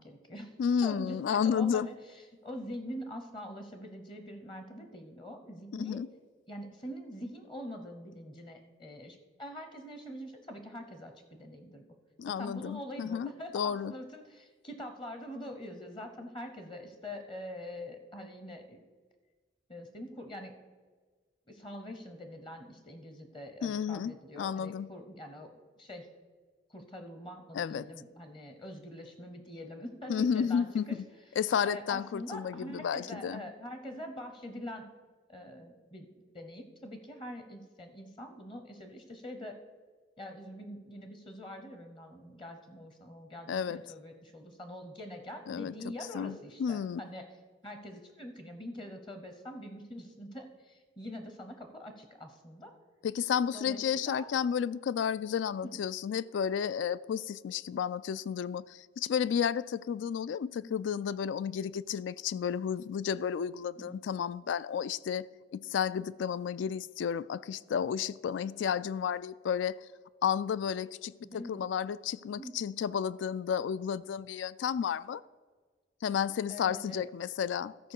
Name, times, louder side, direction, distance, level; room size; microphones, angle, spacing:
voice 1, 0.0-0.5 0.8-6.0 6.5-11.9 12.3-18.8 19.7-20.5 21.5-25.5 25.8-26.1 26.7-31.0 31.6-34.8 35.3-36.1 36.3-39.6 40.2-47.2 47.6-52.7 53.5-54.3 55.6-55.8 60.6-60.8 63.8-64.0 71.2-71.6 72.3-72.5 76.5-77.1, equal, 25° left, 0.8 m, -44 dB
voice 2, 0.6-1.9 5.8-6.1 12.2-13.9 23.6-24.9 27.5-27.9 30.1-31.0 31.4-33.4 43.5-43.8 45.5-45.7 46.1-47.0 53.0-65.3 65.5-69.9 70.2-75.2 76.0-77.9, left 7 dB, 80° left, 0.3 m, -32 dB
13.0 x 4.5 x 6.5 m
head